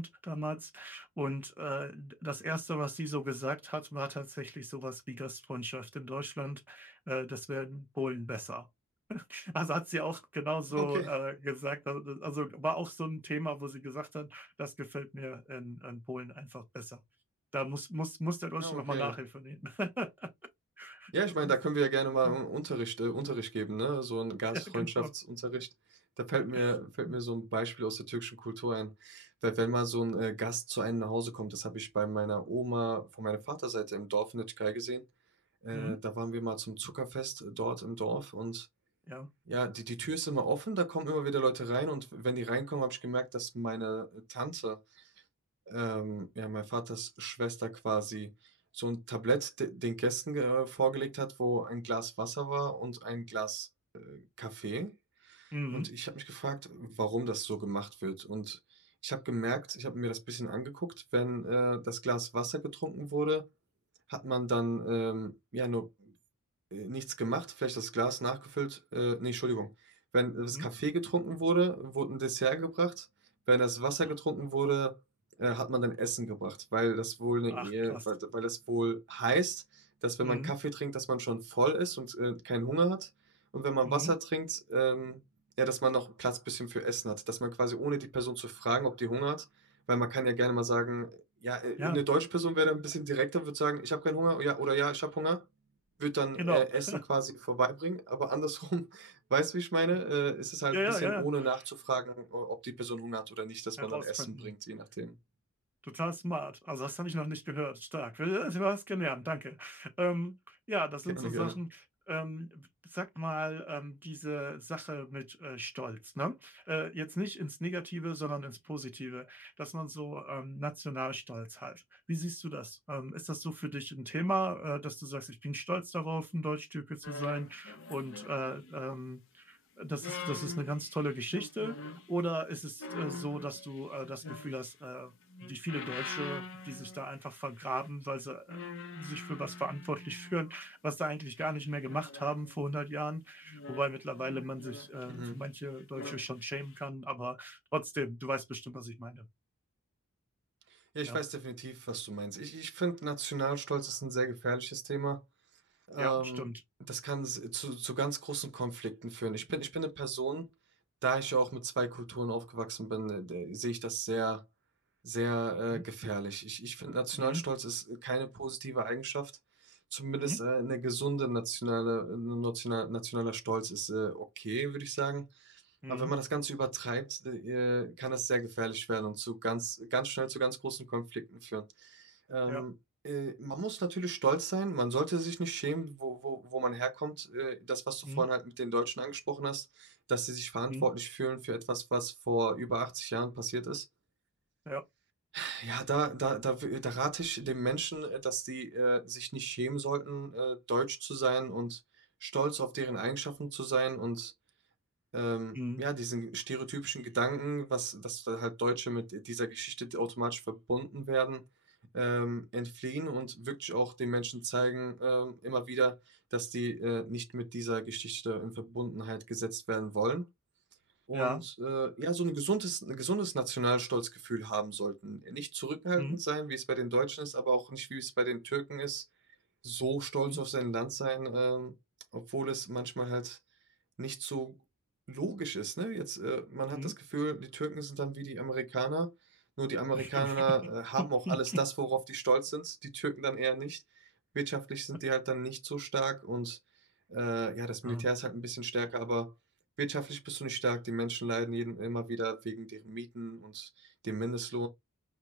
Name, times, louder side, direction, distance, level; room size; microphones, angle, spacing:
voice 1, 0.0-8.7 9.1-17.0 17.5-20.3 20.8-21.5 22.2-22.4 24.5-25.1 26.6-26.7 27.0-27.2 35.7-36.0 39.1-39.3 55.5-55.9 70.5-70.7 77.5-78.0 80.2-80.5 83.8-84.1 91.8-92.0 96.4-97.0 100.7-101.5 103.8-104.5 105.8-111.8 112.1-135.1 135.4-138.6 139.0-149.3 151.0-151.2 156.0-156.5 165.7-165.8 167.1-167.4 170.2-170.4 175.8-176.1 182.5-182.6 188.0-188.2 190.7-190.8 194.7-194.8 205.5-205.8 221.1-221.4 226.0-226.2 230.2-230.4 236.7-236.9 239.9-240.3 241.3-241.4 247.8-248.1, right 1 dB, 10° right, 0.6 m, -37 dB
voice 2, 10.8-11.1 18.6-19.1 21.1-25.7 26.2-35.0 35.6-38.7 39.5-44.8 45.7-48.3 48.7-53.7 53.9-54.9 55.3-58.6 59.0-63.4 64.1-66.1 66.7-69.7 70.1-73.1 73.5-75.0 75.4-79.6 80.0-83.1 83.5-85.2 85.6-89.4 89.9-91.1 91.4-95.4 96.0-105.1 111.2-111.5 145.1-145.4 150.9-155.2 155.9-156.5 156.9-160.5 161.0-164.4 165.0-169.3 169.9-175.6 175.9-182.7 183.0-193.8 195.3-201.8 202.2-204.3 205.1-211.4 211.9-215.9 216.3-220.2 221.1-229.0 229.6-231.7 232.1-233.4 234.0-234.5 235.1-239.1 239.6-243.8 244.3-246.6 247.1-249.3 249.8-253.7 254.0-254.7, right 3 dB, 50° right, 0.7 m, -33 dB
sound 1, 127.0-128.8 129.8-132.1 132.8-134.9 135.3-137.4 137.6-137.9 138.5-140.5 141.4-142.7 143.5-145.5 145.8-146.3 146.7-146.8, left 4 dB, 60° left, 0.6 m, -44 dB
4.8 x 2.2 x 3.0 m
head